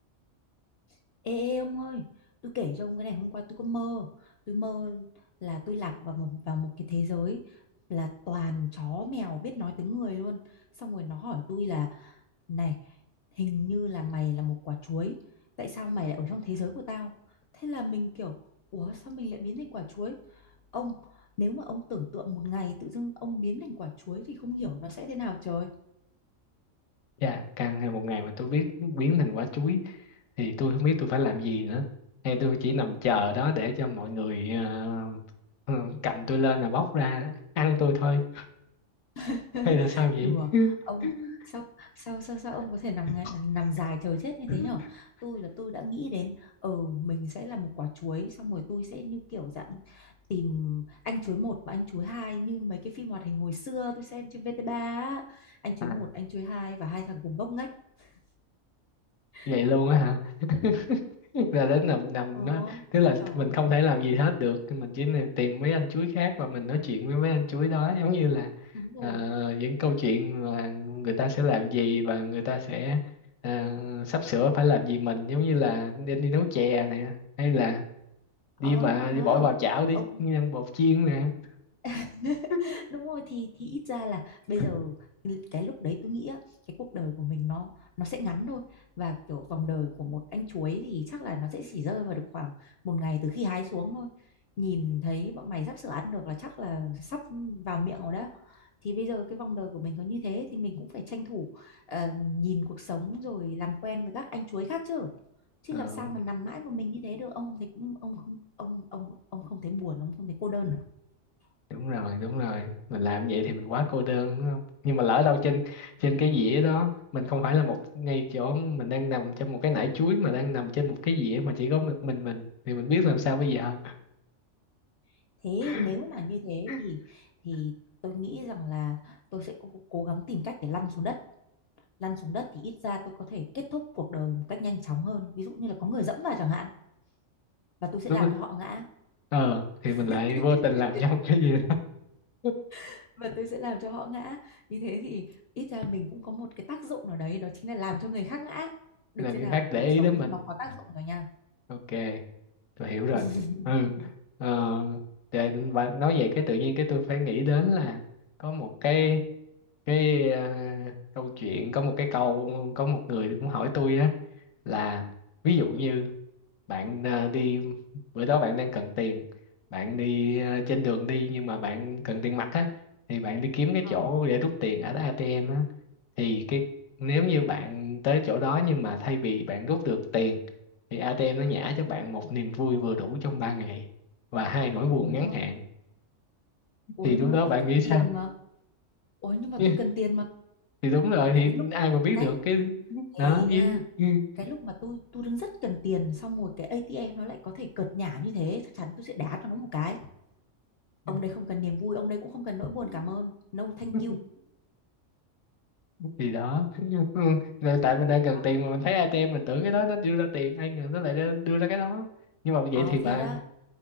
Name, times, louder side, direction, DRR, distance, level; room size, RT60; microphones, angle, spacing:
voice 1, 1.2-2.1 2.4-5.1 5.4-7.6 7.9-12.2 12.5-12.8 13.3-15.2 15.6-17.1 17.5-18.3 18.7-25.7 39.2-40.5 40.9-41.1 41.5-57.7 58.0-58.1 59.3-59.6 62.3-62.8 63.2-63.7 68.7-69.3 78.6-79.5 79.9-80.0 81.8-84.9 85.2-86.4 86.8-94.1 94.6-105.1 105.6-110.8 125.4-127.7 128.0-131.2 132.0-136.7 137.8-138.8 139.9-141.0 142.7-148.7 149.1-149.7 150.0-151.3 153.1-153.7 173.8-174.1 185.0-185.4 187.0-187.5 187.8-188.3 189.2-190.3 191.4-191.6 192.2-192.3 193.1-193.8 194.4-200.0 201.1-204.2 208.3-208.4 212.7-213.4, left 4 dB, 65° left, 4 dB, 0.7 m, -33 dB
voice 2, 27.2-30.0 30.4-31.9 32.2-35.2 35.7-38.5 39.7-40.7 41.0-41.3 44.5-44.7 55.8-56.0 59.5-60.2 60.5-61.0 61.3-68.5 69.0-73.0 73.4-77.8 78.6-81.3 82.5-82.8 84.6-84.7 105.7-106.1 111.7-123.9 125.6-125.9 126.7-126.8 138.1-138.3 139.3-141.8 142.4-142.5 149.2-150.4 151.7-152.2 152.8-153.2 153.7-153.9 154.4-155.0 155.3-158.0 158.4-159.2 159.9-164.1 164.7-165.0 165.4-166.1 166.7-167.7 168.1-169.2 169.7-172.7 173.1-175.7 176.2-176.6 177.0-180.4 180.9-183.8 184.3-185.6 187.0-188.1 189.6-189.8 190.8-194.2 201.1-201.2 202.8-203.0 203.9-204.2 206.0-212.1 212.4-213.4, left 5 dB, 90° left, 7 dB, 1.1 m, -27 dB
9.4 x 4.2 x 2.4 m, 0.83 s
omnidirectional pair, 1.4 m